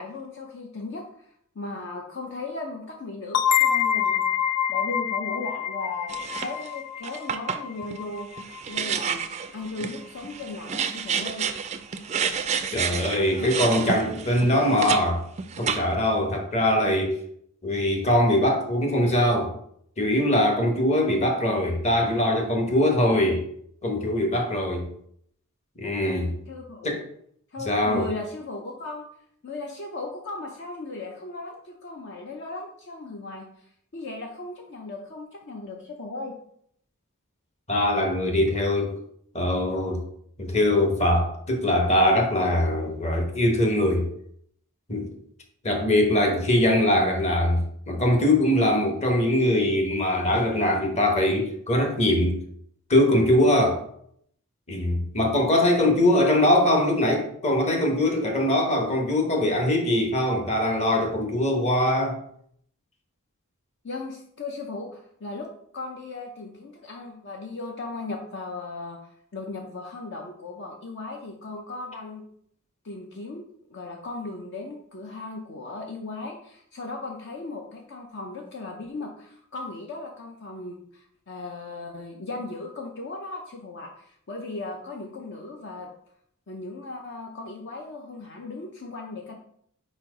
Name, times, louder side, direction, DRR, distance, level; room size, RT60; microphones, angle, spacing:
voice 1, 0.0-4.4 4.7-9.2 9.5-11.5 13.4-13.8 26.5-27.0 27.5-29.1 29.4-33.5 33.9-36.4 63.8-72.2 72.8-73.4 73.7-85.9 86.5-89.4, left 3 dB, 50° left, 1 dB, 0.7 m, -37 dB
sound 1, 3.3-8.8, left 9 dB, 85° left, 0.4 m, -26 dB
sound 2, 6.1-6.7 7.0-15.0 15.4-16.1, right 7 dB, 30° right, 0.4 m, -30 dB
voice 2, 12.7-15.2 15.6-17.2 17.6-19.5 20.0-23.4 23.8-24.9 25.8-26.3 26.8-27.0 27.7-28.0 37.7-39.0 39.3-40.0 40.4-44.1 44.9-45.1 45.6-52.4 52.9-53.8 54.7-62.2, left 1 dB, 30° left, 3 dB, 1.1 m, -22 dB
4.4 x 4.3 x 4.9 m, 0.67 s
head